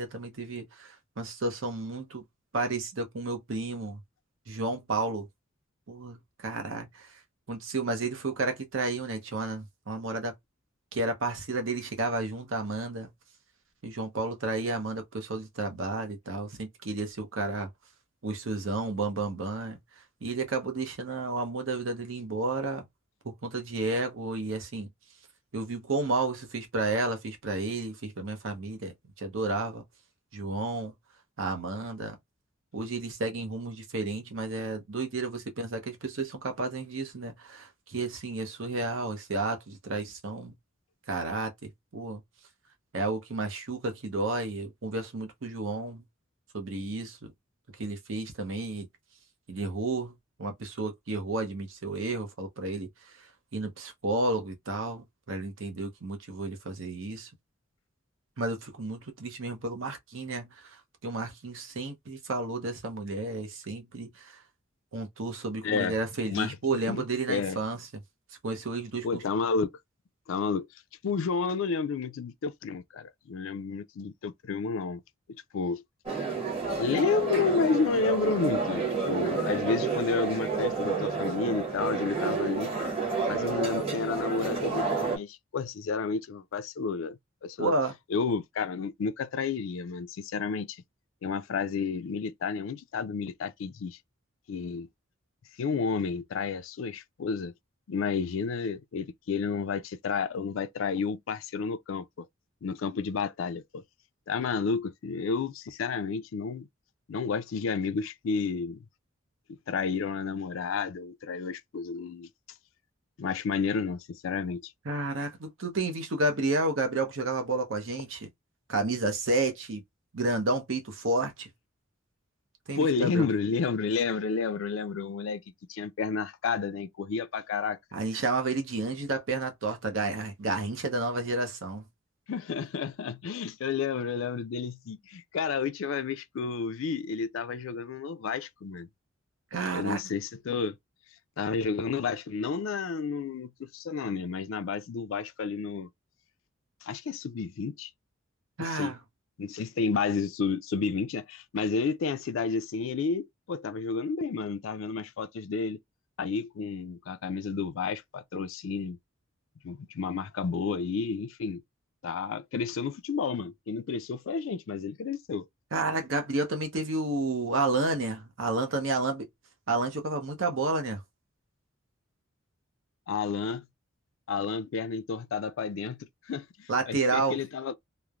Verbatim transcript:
também teve uma situação muito parecida com o meu primo, João Paulo. Porra, caralho. Aconteceu, mas ele foi o cara que traiu, né? Tinha uma, uma namorada que era parceira dele, chegava junto, a Amanda. E o João Paulo traía a Amanda pro pessoal de trabalho e tal. Sempre queria ser o cara gostosão, o bam, bam, bam. E ele acabou deixando o amor da vida dele embora por conta de ego. E assim, eu vi quão mal isso fez pra ela, fez pra ele, fez pra minha família. A gente adorava João, a Amanda. Hoje eles seguem rumos diferentes, mas é doideira você pensar que as pessoas são capazes disso, né? Que assim, é surreal esse ato de traição, caráter, pô. É algo que machuca, que dói. Eu converso muito com o João sobre isso, o que ele fez também. Ele errou, uma pessoa que errou admite seu erro. Eu falo pra ele ir no psicólogo e tal, pra ele entender o que motivou ele a fazer isso. Mas eu fico muito triste mesmo pelo Marquinhos, né? Porque o Marquinhos sempre falou dessa mulher, sempre contou sobre como ele É, era feliz. Pô, lembro Marquinhos, dele na é. infância. Se conheceu eles dois Pô, por. tá maluco. Tá maluco. Tipo, o João, eu não lembro muito do teu primo, cara. Não lembro muito do teu primo, não. Eu, tipo, lembro, mas não lembro muito. Tipo, às vezes, quando eu ia em alguma festa da tua família e tal, ele tava ali. Mas eu não lembro quem era a namorada dele. Mas, pô, sinceramente, vacilou, velho. Vacilou. Pô, Eu, cara, nu- nunca trairia, mano. Sinceramente, tem uma frase militar, né? Um ditado militar que diz que se um homem trai a sua esposa, imagina ele que ele não vai te tra... não vai trair o parceiro no campo, no campo de batalha, pô. Tá maluco, filho? Eu, sinceramente, não, não gosto de amigos que, que traíram a namorada ou traiu a esposa. Não, não acho maneiro, não, sinceramente. caraca, tu, tu tem visto o Gabriel? O Gabriel que jogava bola com a gente? Camisa sete, grandão, peito forte. Tem Pô, visto o Gabriel? lembro, lembro, lembro, lembro, lembro. O moleque que tinha perna arcada, né? E corria pra caraca. A gente chamava ele de Anjos da Perna Torta, Gar- Garrincha da nova geração. Eu lembro, eu lembro dele sim. Cara, a última vez que eu vi, ele tava jogando no Vasco, mano. Eu não Caraca, sei se tu tava jogando no Vasco, não na, no, no profissional, né? Mas na base do Vasco ali no. Acho que é sub vinte, não sei. cara, Não sei se tem base sub, sub vinte, né? Mas ele tem a cidade assim, ele, pô, tava jogando bem, mano. Tava vendo umas fotos dele aí com, com a camisa do Vasco, patrocínio de, de uma marca boa aí, enfim. Tá, cresceu no futebol, mano. Quem não cresceu foi a gente, mas ele cresceu. cara, Gabriel também teve o Alan, né? Alan também, Alan, Alan jogava muita bola, né? Alan, Alan, perna entortada pra dentro. Parecia que Lateral. ele tava,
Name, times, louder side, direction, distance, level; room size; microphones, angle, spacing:
voice 1, 0.0-2.2 2.5-4.0 4.5-5.3 5.9-7.2 7.5-10.3 10.9-13.1 13.8-17.7 18.2-19.8 20.2-22.8 23.2-24.9 25.5-29.8 30.3-30.9 31.4-32.2 32.7-40.5 41.1-42.2 42.9-46.0 46.5-47.3 47.8-48.9 49.5-57.3 58.4-64.4 64.9-68.0 68.4-69.2 87.6-87.9 114.8-118.3 118.7-119.8 120.1-121.5 122.7-123.2 127.9-131.8 139.5-140.0 148.6-149.0 165.7-169.3 169.7-171.0 176.7-177.4, right 2 dB, 80° right, 0.8 m, -31 dB
voice 2, 65.6-65.9 66.3-66.6 66.8-67.6 69.0-69.7 70.3-70.7 71.0-75.0 75.5-75.8 76.8-82.7 83.3-87.7 88.1-90.8 91.2-94.0 94.5-94.9 95.6-97.5 97.9-102.3 102.6-103.8 104.3-106.7 107.1-108.8 109.7-112.3 113.2-114.7 122.7-125.4 125.7-127.8 132.3-138.9 139.7-140.8 141.4-145.9 146.8-147.9 148.6-148.9 149.4-155.8 156.2-159.0 159.6-161.6 162.0-165.5 173.1-173.7 174.3-177.7, left 5 dB, 80° left, 0.4 m, -31 dB
sound 1, 76.1-85.2, right 4 dB, 30° right, 0.9 m, -30 dB
3.1 x 2.0 x 2.3 m
head